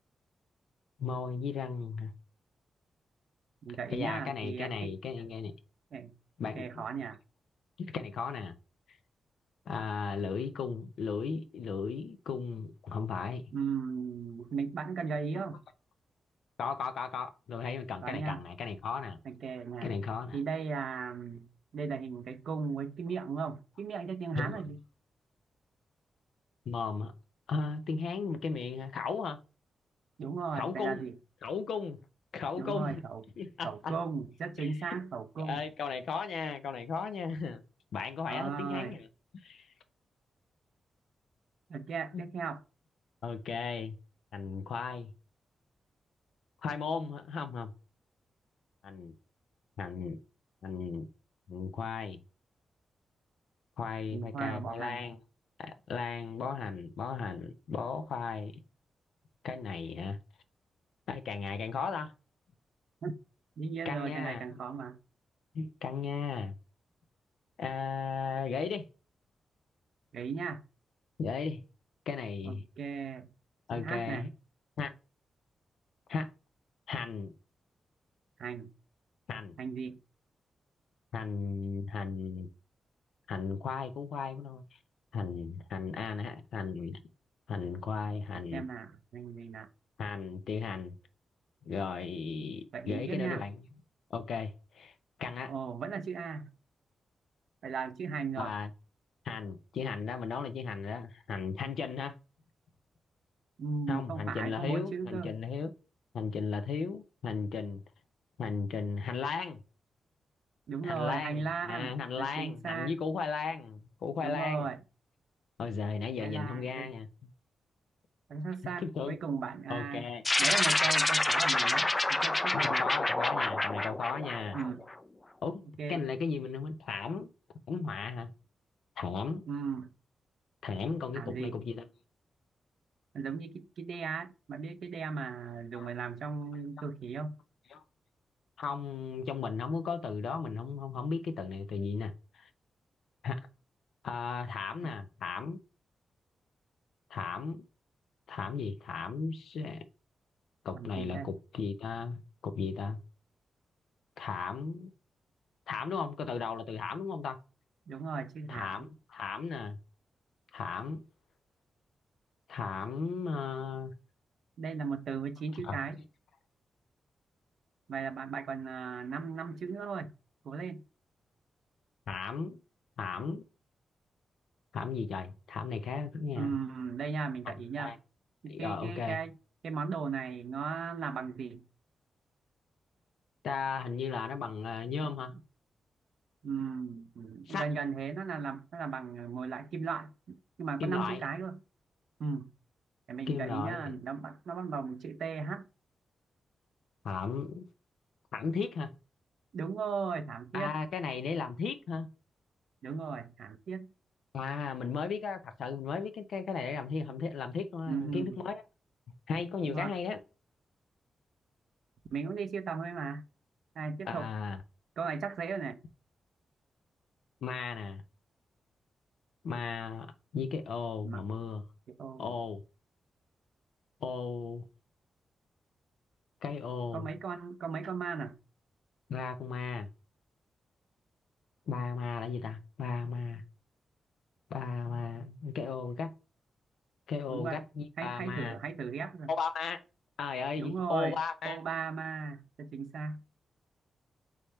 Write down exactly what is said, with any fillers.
Môi với răng hả? Cái, cái, nha, cái này cái này cái này cái này cái, Bạn... cái khó nha. Cái này khó nè. À, lưỡi cung lưỡi lưỡi cung không phải. Uhm, mình bắn cái dây không? Có có có có. Tôi thấy mình cần có cái này nha. Cần này, cái này khó nè. Okay, cái này khó nè. Thì đây là đây là hình cái cung với cái miệng không? Cái miệng cho tiếng Hán là gì? Mồm hả? À, tiếng Hán cái miệng khẩu hả? Đúng rồi. Khẩu cung. Khẩu cung. Khẩu Đúng cung. Rồi, khẩu, khẩu cung. Rất chính xác, khẩu cung. Ê, câu này khó nha, câu này khó nha. Bạn có phải à... tiếng Hán hả? Ok, tiếp theo. Ok, hành khoai. Khoai môn không không. Hành hành hành, hành khoai. Khoai khoai cam, khoai lang. À, lan bó hành, bó hành, bó khoai. Cái này hả? À, càng ngày càng khó ta. Căng rồi, nha. Cái này càng khó mà. Căng nha. À, gãy đi. Gãy nha. Gãy đi. Cái này. Ok. Ok. Ha. Ha. Hành. Hành. Hành. Hành gì? Hành hành hành khoai cũng khoai cũng đâu. Hành hành a nè, hành hành khoai hành. Em nào, hành gì nào? Hành tiếng hành. Rồi gửi cái đó các bạn. Ok. Căng á. Ồ, vẫn là chữ A. Phải là chữ hành rồi. À, hành, chữ hành đó mình nói là chữ hành đó. Hành hành trình hả? Ừ, không, không, hành trình là thiếu, hành trình là thiếu. Hành trình là thiếu, hành trình hành trình hành lang. Đúng hành rồi, lang. Hành lang. À, hành lang, hành với củ khoai lang, củ khoai lang. Rồi. Ôi giời, nãy giờ nhìn không ra nha. Sát sát cuối cùng bạn A. Ok. Đấy là một câu câu khó mà nó câu khó nha. Ừ. Ủa, okay. Cái này là cái gì mình nói thảm, thảm họa hả? Thảm. Ừ. Thảm, còn cái cục này cục gì đó? Giống như cái cái đe á, bạn biết cái đe mà dùng để làm trong cơ khí không? Không, trong mình không có từ đó, mình không không không biết cái từ này từ gì nè. À, thảm nè, thảm. Thảm. Thảm gì? Thảm sẽ cục này là cục gì ta? Cục gì ta? Thảm. Thảm đúng không? Cái từ đầu là từ thảm đúng không ta? Đúng rồi, chứ thảm, thảm nè. Thảm. Thảm uh... đây là một từ với chín chữ cái. Vậy là bạn bạn còn uh, năm năm chữ nữa thôi. Cố lên. Thảm, thảm. Thảm gì trời? Thảm này khá thích nha. Ừ, đây nha, mình gợi ý nha. Cái, rồi, okay. cái, cái, cái món đồ này nó làm bằng gì? Ta hình như là nó bằng uh, nhôm hả? Ừ, gần gần thế nó là làm nó là bằng một loại kim loại, nhưng mà có năm chữ cái luôn. Ừ. Để mình gợi ý nhá, nó bắt nó bắt đầu một chữ T H. Thảm thảm thiết hả? Đúng rồi, thảm thiết. À, cái này để làm thiết hả? Đúng rồi, thảm thiết. À, mình mới biết á, thật sự mình mới biết cái cái cái này để làm thiết, làm thiết làm thiết ừ. Kiến thức mới. Hay, có nhiều cái hay á. Mình cũng đi siêu tầm thôi mà. Này, tiếp tục. À. Câu này chắc dễ rồi này. Ma nè. Ma với cái ô mà mưa. Ô. Ô. Cái ô. Có mấy con có mấy con ma nè? Ba con ma. Ba ma là gì ta? Ba ma. Ba ma. Cái ô cắt. Cái ô cắt với ba hãy, ma. Hãy thử, hãy thử ghép rồi. Obama. Trời ơi, đúng rồi. Obama. Obama. Cho chính xác.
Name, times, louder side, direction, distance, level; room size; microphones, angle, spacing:
voice 1, 1.0-2.1 3.7-5.5 6.4-6.8 7.8-8.5 8.9-9.0 9.7-13.4 16.6-19.2 19.8-20.4 24.3-24.6 26.7-27.1 27.5-29.4 30.5-31.0 31.4-32.0 32.3-33.0 33.4-33.9 34.6-35.0 35.4-37.6 37.9-39.1 39.4-39.7 42.1-42.2 43.2-44.0 44.3-45.1 46.6-47.7 48.8-49.1 49.8-50.2 50.6-51.1 51.5-52.2 53.8-55.2 55.6-58.6 59.4-60.2 61.1-62.1 63.8-64.4 65.5-66.5 67.6-68.9 71.2-71.6 72.1-72.6 73.7-74.3 74.8-74.9 76.1-76.3 76.9-77.3 79.3-79.6 81.1-82.5 83.3-84.6 85.1-87.0 87.5-88.6 90.0-90.9 91.6-93.6 94.1-94.9 95.2-95.5 98.4-98.7 99.2-102.1 103.9-105.7 106.1-107.8 108.4-109.6 110.8-114.7 115.6-117.1 118.8-119.2 119.7-120.2 122.5-124.6 125.4-127.3 127.7-128.3 129.0-129.5 130.6-131.9 135.7-135.9 137.7-137.8 138.6-142.5 143.2-143.4 144.0-145.6 147.1-147.6 148.3-149.8 150.6-153.0 154.2-154.9 155.7-157.4 158.5-159.8 160.5-161.0 162.5-163.9 165.6-165.8 172.1-172.6 173.0-173.4 174.7-176.5 177.5-178.0 178.5-179.2 183.4-185.3 187.5-187.6 190.8-191.2 193.3-194.0 197.0-197.6 198.3-198.9 200.5-202.1 204.3-208.6 209.3-210.2 214.1-214.6 217.4-218.0 219.4-221.6 222.2-222.6 224.0-224.7 226.4-227.1 229.1-229.9 231.7-233.4 234.5-236.1 237.1-238.6 239.3-239.8 240.2-241.6, left 5 dB, 80° left, 0.6 m, -36 dB
voice 2, 3.6-4.9 5.9-6.1 6.6-7.2 13.5-15.6 18.0-18.4 19.2-19.9 20.3-21.5 21.7-24.8 30.2-31.2 32.6-33.2 33.6-35.6 38.3-38.9 41.7-42.6 54.1-55.0 63.0-63.2 63.6-65.0 70.1-70.6 72.4-73.3 73.7-74.3 78.4-78.7 79.6-80.0 88.5-89.7 92.7-93.4 95.5-96.5 97.6-98.5 103.6-105.3 110.7-112.9 114.2-114.8 116.2-116.9 118.3-120.1 120.4-122.9 124.5-124.8 125.8-126.0 129.5-129.9 131.2-131.6 133.1-137.3 144.8-144.9 150.7-151.3 157.9-158.9 164.6-166.0 167.9-170.1 170.4-170.8 176.3-177.9 178.4-179.3 179.6-181.6 186.4-191.6 192.2-192.5 193.1-195.6 199.5-200.7 202.8-203.9 207.9-208.4 209.6-209.9 212.1-213.2 213.8-214.3 215.0-215.8 221.0-221.2 221.9-222.3 226.9-228.4 237.3-237.6 238.0-239.3 240.6-241.2 241.4-243.2, right 5 dB, 75° right, 0.5 m, -37 dB
sound 1, 120.2-124.9, left 2 dB, 25° left, 0.4 m, -28 dB
3.5 x 3.3 x 4.1 m
cardioid pair, 70°, 0 cm